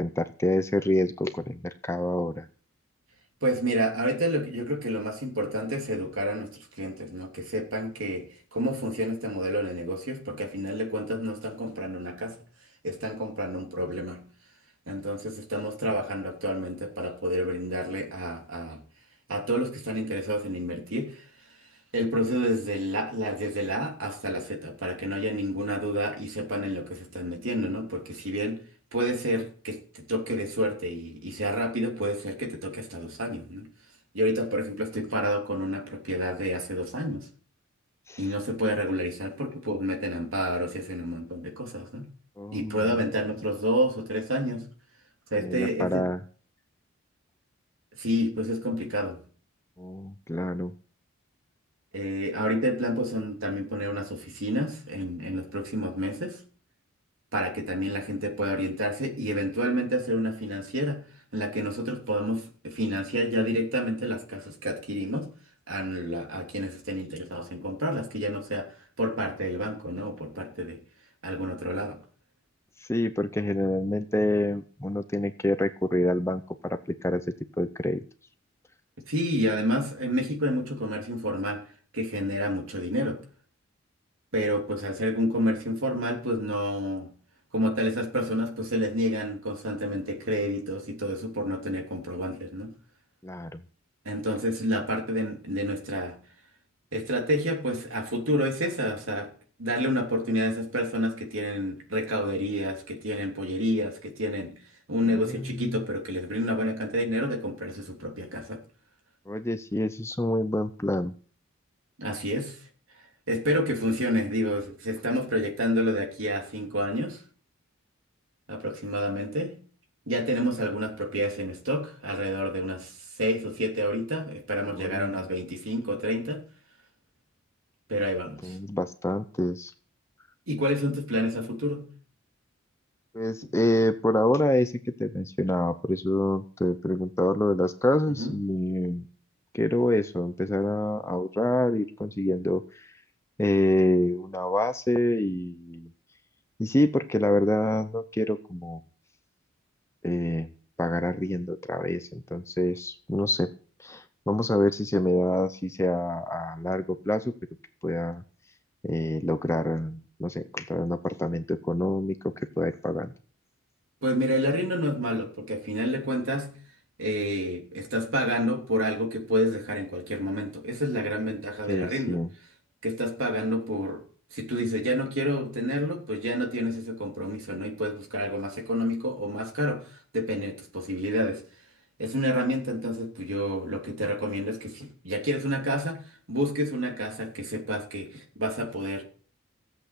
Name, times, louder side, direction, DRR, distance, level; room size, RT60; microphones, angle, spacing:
voice 1, 0.0-2.5 38.1-38.3 42.4-42.8 45.3-46.2 49.8-50.7 72.8-77.2 77.6-78.0 93.2-93.6 105.1-105.8 109.3-111.1 124.7-125.2 128.4-129.7 133.1-139.1 139.5-142.9 143.4-145.9 146.6-148.8 150.0-150.5 150.8-153.5 153.8-157.3 157.8-158.2 158.8-162.2 162.6-163.1 171.7-172.3, left 1 dB, 10° left, 10 dB, 0.6 m, -27 dB
voice 2, 3.4-12.4 12.8-14.2 14.9-18.8 19.3-21.2 21.9-28.6 28.9-33.7 34.1-37.3 38.2-42.1 42.5-44.6 45.3-46.0 48.0-49.2 51.9-56.4 57.3-61.0 61.3-65.3 65.7-68.7 69.0-70.8 71.2-72.0 79.1-81.6 81.9-83.2 84.3-87.1 87.5-92.7 94.0-96.2 96.9-99.3 99.6-104.5 104.9-108.6 112.0-112.6 113.3-117.2 118.5-119.6 120.1-126.4 127.9-128.6 130.5-131.9 138.2-138.3 164.0-166.6 167.0-172.2 172.8-174.0 174.3-181.4 182.0-186.0 186.3-189.0, equal, 70° right, 2 dB, 3.2 m, -29 dB
15.5 x 8.1 x 6.8 m, 0.43 s
head